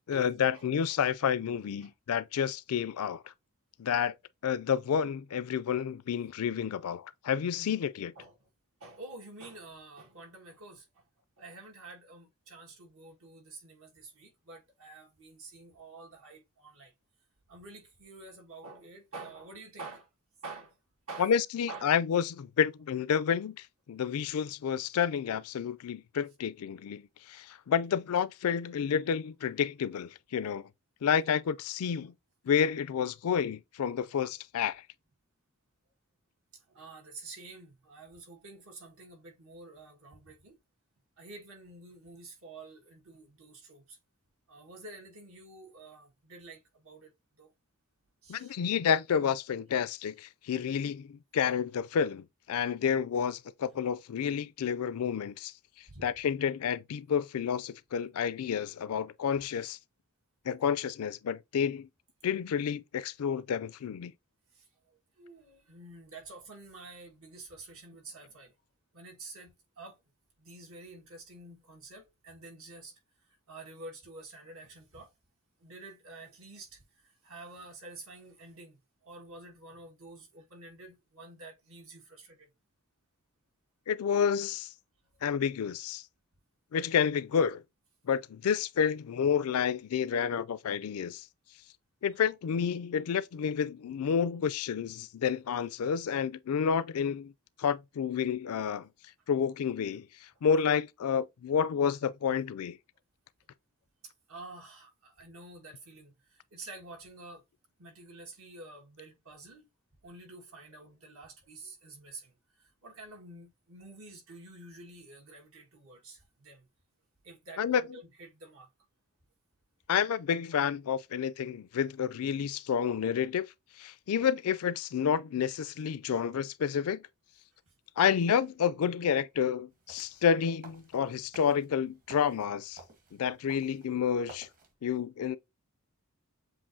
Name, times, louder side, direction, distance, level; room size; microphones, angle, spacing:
voice 1, 0.1-3.2 3.8-4.1 4.4-8.1 21.2-27.0 27.3-30.7 31.0-32.1 32.5-34.8 48.3-55.5 56.0-59.8 60.5-61.9 62.2-64.1 83.9-84.7 85.2-86.0 86.7-87.6 88.1-91.2 92.0-97.3 97.6-98.9 99.3-100.1 100.4-102.8 117.6-117.8 119.9-123.5 123.8-127.0 128.0-132.8 133.2-134.5 134.8-135.4, left 7 dB, 70° left, 0.4 m, -29 dB
voice 2, 8.1-8.5 8.8-11.0 11.4-16.9 17.5-20.1 20.4-20.8 21.1-21.3 21.7-21.9 36.5-40.6 41.2-44.0 44.5-47.5 48.2-48.5 55.9-56.1 64.5-68.5 68.9-70.0 70.4-73.0 73.5-75.1 75.6-82.5 104.0-107.4 107.8-109.7 110.0-116.7 117.2-118.7 127.7-127.8 130.1-130.2, right 2 dB, 65° right, 1.6 m, -49 dB
sound 1, 129.7-134.7, right 3 dB, 40° right, 1.5 m, -55 dB
7.5 x 2.6 x 2.7 m
head